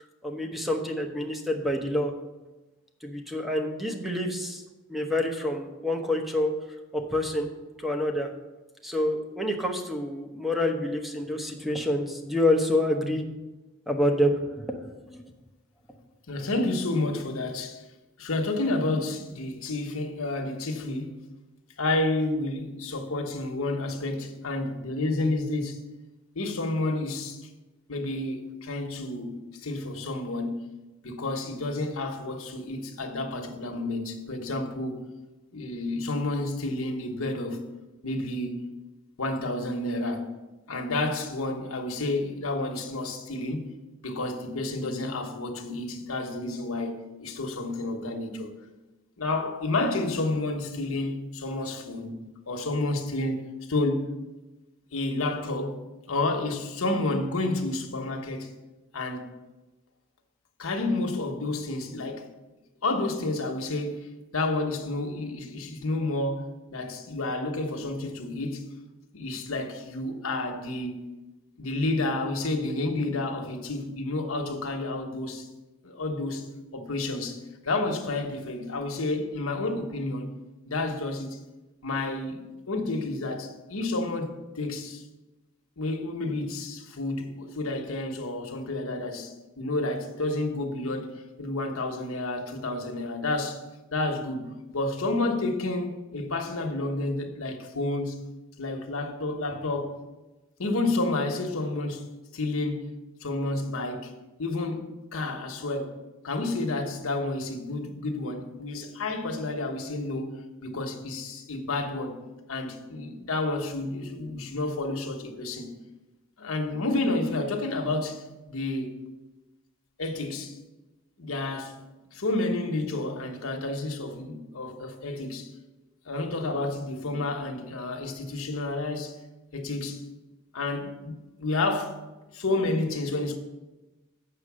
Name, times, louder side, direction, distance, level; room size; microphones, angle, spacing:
voice 1, 0.2-2.1 3.0-4.6 4.9-6.6 6.9-7.5 7.8-8.3 8.8-13.2 13.9-14.3 14.7-15.2, left 1 dB, ahead, 0.9 m, -27 dB
voice 2, 16.3-17.8 18.2-21.2 21.8-25.8 26.3-27.4 27.9-30.6 31.0-35.0 35.5-37.6 38.0-38.7 39.2-40.3 40.7-43.7 44.0-48.5 49.2-52.2 52.5-53.4 53.7-54.1 54.9-55.8 56.1-58.5 58.9-59.3 60.6-62.3 62.8-68.7 69.1-71.1 71.6-75.5 75.8-76.5 76.7-80.3 80.7-81.4 81.8-85.0 85.8-91.1 91.4-93.6 93.9-94.5 94.7-98.2 98.6-99.9 100.6-102.1 102.3-102.9 103.2-104.1 104.4-105.9 106.2-110.3 110.6-112.2 112.5-115.7 116.4-118.2 118.5-118.9 120.0-120.6 121.2-121.8 122.1-125.5 126.1-129.2 129.5-130.0 130.5-132.0 132.3-133.4, left 2 dB, 85° left, 1.2 m, -30 dB
8.0 x 6.5 x 6.2 m
head